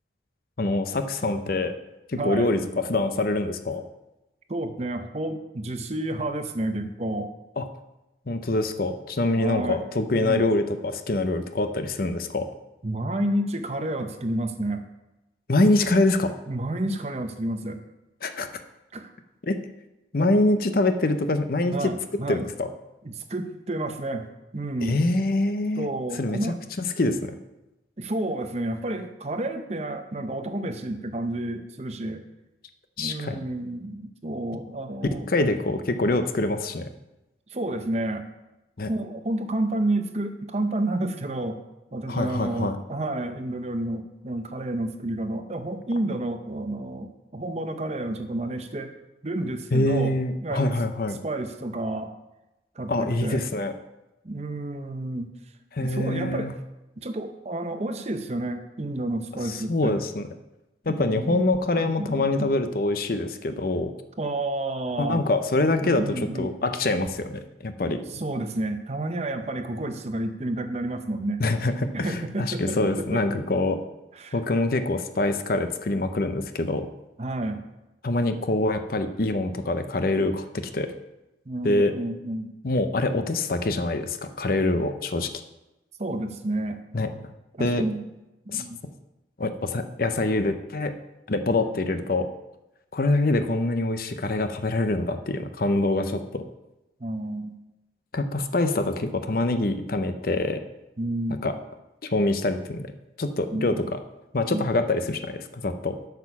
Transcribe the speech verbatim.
あの、サクさんって結構料理はい。とか普段されるんですか？そうですね。ほ、自炊派ですね、結構。あ、本当ですか。ちなみになんかはい。得意な料理とか好きな料理とかあったりするんですか？毎日カレーを作りますね。毎日カレーですか？毎日カレーを作ります。え、毎日食べてるとか、毎日作っはい。はてるんですか？い。作ってますね。うん。ええー、それと、めちゃくま、ちゃ好きですね。そうですね。やっぱりカレーってなんか男飯って感じするし。う確かに。ん。そう、あ一の、回でこう結構量作れますしね。そうですね。ね。ほ、ほんと簡単に作る、簡単なんですけど、私はいはいのあの、ははい、インド料理のうんカレーの作り方、でもほインドの、あの本場のカレーをちょっと真似してるんですい。けど、ええー、はいはいあのス、スパイはスとかかけい。あ、いいでて、すね。うへーん、そう、やっぱりえ。ちょっとあの美味しいですよね、インドのスパイスって。そうですね。やっぱ日本のカレーもたまに食べると美味しいですけど、あまあ、なんかそれだあ、けうだとちょっとん、飽きちゃいますよね。やっぱり。そうですね。たまにはやっぱりココイチとか行ってみたくなりますもんね。確かにそうです。なんかこう、僕も結構スパイスカレー作りまくるんですけど、はい。たまにこう、やっぱりイオンとかでカレールー買ってきて、うんうんで、うん。もうあれ落とすだけじゃないですか。カレールーを正直。そうですね。ね。確かに。で、そうそうそう。お、おさ、野菜茹でて、あれポドって入れると、これだけでこんなに美味しいカレーが食べられるんだっていうような感動がちょっと、うん、やっぱスパイスだと結構玉ねぎ炒めて、なんうん、か調味したりっていうので、ちょっと量とか、まあちょっと測ったりするじゃないですか、ざっと。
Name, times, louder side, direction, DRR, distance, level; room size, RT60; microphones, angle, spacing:
voice 1, 0.6-1.7 2.1-3.8 7.6-7.7 8.3-12.5 15.5-16.3 18.2-18.5 19.4-19.6 20.1-21.8 22.3-22.7 24.8-25.9 26.2-27.3 33.0-33.4 35.3-36.9 38.8-38.9 42.1-42.8 49.7-51.2 52.9-53.7 55.7-56.5 59.4-60.2 60.9-63.9 65.0-68.0 71.4-73.8 74.3-76.9 78.0-80.9 81.6-81.9 82.6-85.3 86.9-87.1 87.6-87.8 88.5-88.6 89.4-90.9 91.3-92.3 92.9-96.4 98.1-100.6 101.4-101.5 102.1-102.8 103.2-104.0 104.3-106.0, left 2 dB, 50° left, 9 dB, 0.6 m, -25 dB
voice 2, 2.1-2.5 4.5-7.3 9.3-9.8 10.2-10.5 12.8-14.8 16.5-17.8 18.9-19.1 21.7-22.5 23.0-24.3 24.5-25.0 25.8-26.6 28.0-32.2 33.0-35.3 37.5-38.3 38.9-41.6 41.9-48.9 49.2-50.2 50.4-50.7 51.2-52.1 52.8-53.4 54.2-55.3 55.8-56.5 57.0-60.0 60.9-61.5 61.8-62.5 64.2-65.2 65.8-66.6 68.1-71.4 71.9-73.5 73.7-73.8 74.1-74.4 77.2-77.6 81.5-82.5 86.0-86.8 87.5-88.0 88.5-88.8 97.0-97.5 101.0-101.5 103.5-103.9 104.5-104.6, right 1 dB, 35° right, 7 dB, 0.7 m, -30 dB
8.2 x 6.8 x 5.8 m, 0.96 s
head